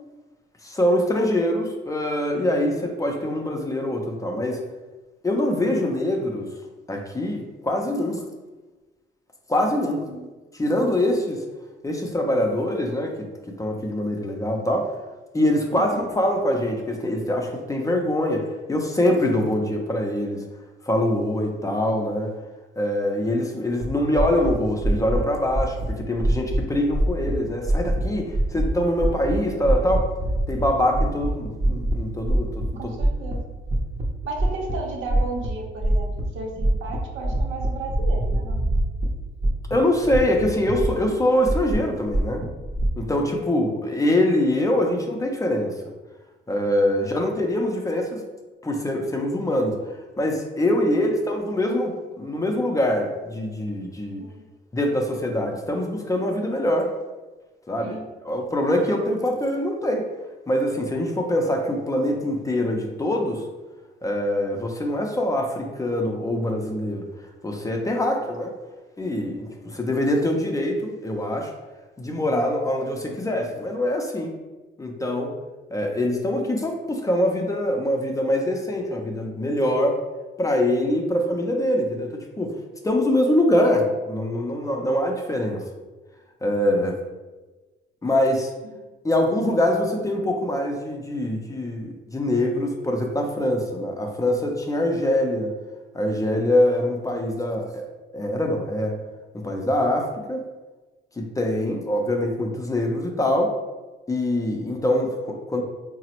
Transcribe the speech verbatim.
são estrangeiros, uh, e aí você pode ter um brasileiro ou outro e tal, mas eu não vejo negros aqui quase nunca. Quase nunca. Tirando estes, estes trabalhadores, né, que estão aqui de maneira ilegal e tal, e eles quase não falam com a gente, porque eles, eles acham que tem vergonha. Eu sempre dou bom dia para eles, falo oi e tal, né? É, e eles, eles não me olham no rosto, eles olham para baixo, porque tem muita gente que brigam com eles, né? Sai daqui, vocês estão no meu país, tal, tal. Tem babaca em todo... Em todo, todo, todo. Com certeza. Mas a questão de dar bom dia, por exemplo, de ser simpático, acho que é mais um brasileiro, né? Não? Eu não sei, é que assim, eu sou, eu sou estrangeiro também, né? Então, tipo, ele e eu, a gente não tem diferença. É, já não teríamos diferenças por ser, sermos humanos, mas eu e ele estamos no mesmo... no mesmo lugar de, de, de, dentro da sociedade. Estamos buscando uma vida melhor, sabe? O problema é que eu tenho papel e ele não tem. Mas assim, se a gente for pensar que o planeta inteiro é de todos, é, você não é só africano ou brasileiro, você é terráqueo, né? E tipo, você deveria ter o direito, eu acho, de morar onde você quisesse. Mas não é assim. Então, é, eles estão aqui para buscar uma vida, uma vida mais decente, uma vida melhor, para ele e para a família dele, entendeu? Então, tipo, estamos no mesmo lugar, não, não, não, não há diferença. É, mas, em alguns lugares você tem um pouco mais de, de, de, de negros, por exemplo, na França. Né? A França tinha a Argélia. A Argélia era um país da... Era, não, é um país da África, que tem, obviamente, muitos negros e tal, e então, quando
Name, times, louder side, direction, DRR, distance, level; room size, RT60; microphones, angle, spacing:
voice 1, 0.6-4.6 5.2-6.5 6.9-8.2 9.5-10.0 10.5-11.4 11.8-13.1 13.5-14.9 15.3-20.4 20.9-22.3 22.8-30.1 30.5-32.9 39.7-42.4 43.0-45.8 46.5-48.2 48.6-49.7 50.2-54.2 54.7-56.9 57.7-58.0 58.2-60.0 60.5-63.4 64.0-67.1 67.4-68.5 69.0-71.5 72.0-74.3 74.8-75.3 75.7-80.0 80.4-82.6 82.8-85.7 86.4-87.0 88.0-88.5 89.0-95.5 95.9-97.9 98.1-98.9 99.3-100.4 101.2-103.5 104.1-105.6, left 1 dB, 15° left, 2 dB, 0.4 m, -24 dB
voice 2, 15.7-16.0 32.8-33.4 34.2-38.6 47.0-47.1 50.7-50.8 54.2-54.4 57.8-58.1 101.6-101.8, right 2 dB, 75° right, 0 dB, 0.7 m, -35 dB
sound 1, 23.8-23.9 24.2-24.5 24.8-25.2 25.5-25.9 26.2-26.6 26.9-27.3 27.6-28.0 28.3-28.7 29.0-29.3 29.6-30.7 30.9-31.3 31.6-32.0 32.2-32.7 33.0-34.1 34.4-34.7 35.1-35.5 35.8-36.2 36.5-37.0 37.2-39.1 39.4-39.8 40.0-41.1 41.5-42.9, right 1 dB, 35° right, 0.6 m, -23 dB
3.9 x 2.0 x 2.9 m, 1.2 s
cardioid pair, 90°, 20 cm